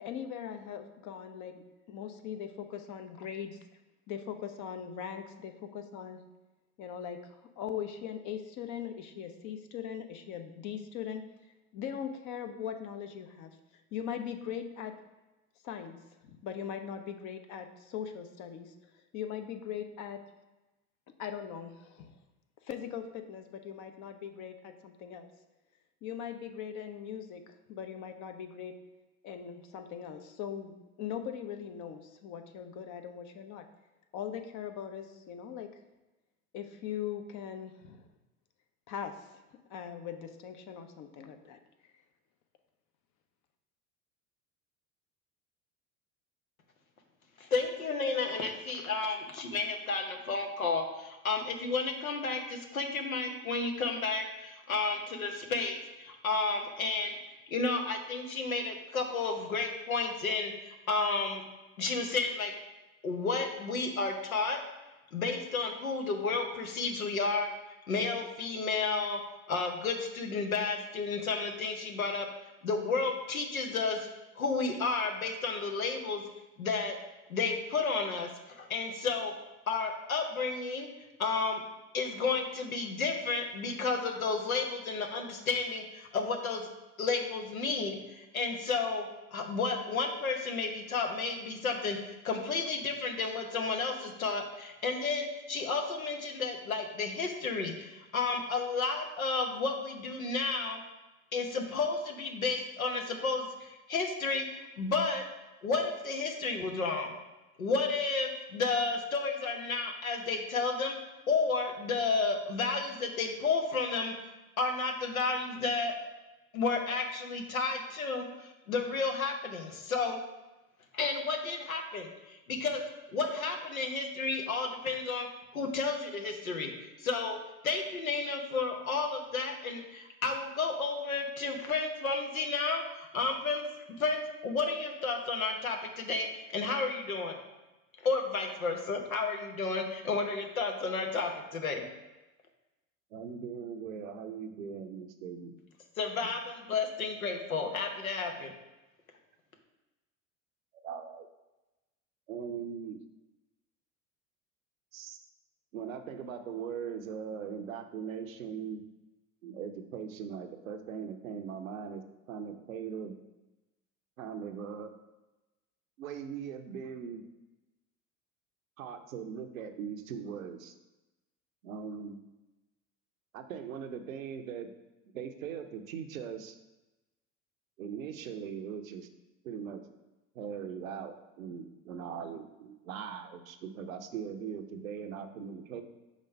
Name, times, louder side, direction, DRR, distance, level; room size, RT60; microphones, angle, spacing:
voice 1, 0.0-3.6 4.1-6.2 6.8-11.2 11.7-13.5 13.9-14.9 15.6-16.0 16.2-18.7 19.1-20.2 21.2-22.1 22.6-25.3 26.0-27.4 27.7-28.7 29.2-30.7 31.0-33.6 34.1-35.7 36.5-38.0 38.9-39.4 39.7-41.6, left 8 dB, 45° left, 7 dB, 0.8 m, -40 dB
voice 2, 47.4-57.2 57.5-61.4 61.8-62.5 63.0-64.6 65.1-67.5 67.9-69.2 69.5-72.3 72.6-74.1 74.4-76.2 76.6-77.0 77.3-78.3 78.6-79.3 79.7-80.9 81.2-81.6 81.9-86.7 87.0-100.8 101.3-104.5 104.8-105.3 105.6-107.1 107.6-111.0 111.3-114.1 114.6-115.9 116.5-120.2 120.9-122.8 123.1-125.3 125.5-127.4 127.6-133.7 134.0-137.4 138.0-141.8 146.0-148.5, left 4 dB, 85° left, 4 dB, 0.9 m, -32 dB
voice 3, 143.1-145.5 150.8-151.3 152.3-153.0 154.9-155.2 155.7-158.8 159.4-163.1 164.2-164.9 166.0-167.2 168.8-170.7 171.6-172.2 173.3-174.7 175.1-176.6 177.8-179.1 179.4-179.8 180.3-185.8, right 7 dB, 75° right, 7 dB, 0.7 m, -40 dB
5.2 x 3.6 x 5.3 m, 1.0 s
hypercardioid pair, 75°, 41 cm